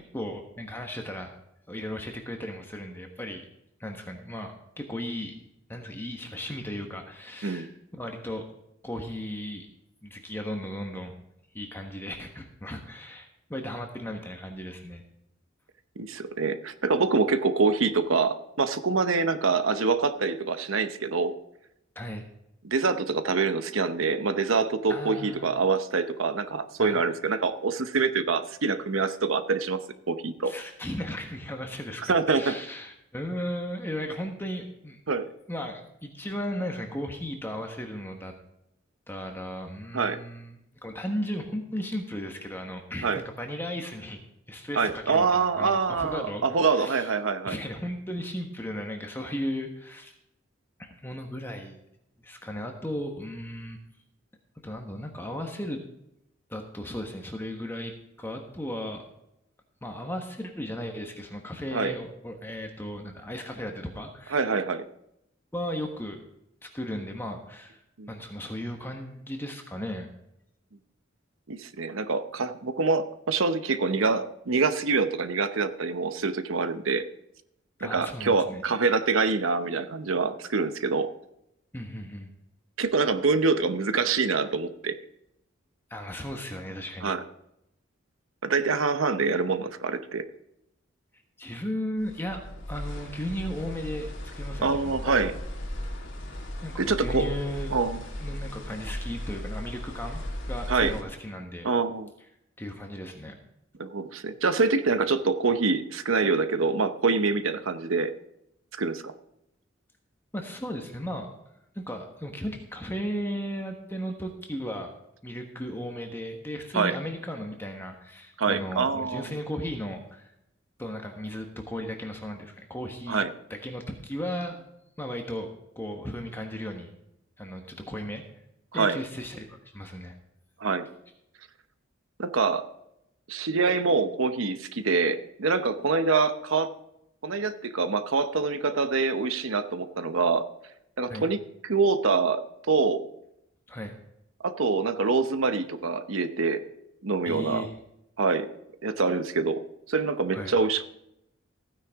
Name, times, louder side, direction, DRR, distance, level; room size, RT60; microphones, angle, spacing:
voice 1, 0.1-1.3 1.7-3.4 3.8-5.4 5.7-8.4 8.8-9.7 10.0-11.2 11.5-15.0 21.9-22.2 24.9-25.5 26.8-26.9 30.4-35.0 35.5-38.3 39.1-43.1 43.4-44.2 44.5-47.1 47.4-50.1 50.8-51.8 52.2-53.8 54.6-55.8 56.5-59.0 59.8-64.5 65.5-66.2 66.6-67.8 68.1-70.1 77.8-78.6 81.7-82.3 85.9-87.1 91.4-95.4 96.6-97.8 98.2-101.7 102.6-103.4 110.3-111.3 111.7-114.9 115.2-120.3 120.8-123.2 123.5-124.6 125.0-125.5 125.7-126.9 127.4-128.2 128.7-130.1 141.1-141.3 143.7-143.9 147.3-147.7 150.3-150.5, equal, 10° left, 3 dB, 1.3 m, -36 dB
voice 2, 16.0-21.3 22.6-29.8 30.1-30.5 32.1-32.6 35.1-35.3 39.9-40.2 43.0-43.2 44.8-47.6 61.7-61.9 64.3-64.8 68.0-68.1 71.5-77.0 77.8-81.1 82.8-85.0 87.0-87.2 88.4-90.2 94.6-95.4 96.8-97.3 97.7-98.0 100.7-101.0 101.6-102.1 103.8-108.1 108.8-109.1 116.7-116.9 118.4-119.3 123.1-123.3 128.7-129.0 130.6-130.9 132.2-132.7 133.3-136.7 137.2-140.5 141.0-142.4 142.7-143.1 144.4-146.6 147.0-147.6 148.2-148.5 148.8-149.6 149.9-150.8, right 4 dB, 85° right, 10 dB, 0.9 m, -25 dB
sound 1, 92.0-101.0, left 1 dB, 65° left, 2.6 m, -36 dB
15.5 x 9.6 x 3.6 m, 0.81 s
head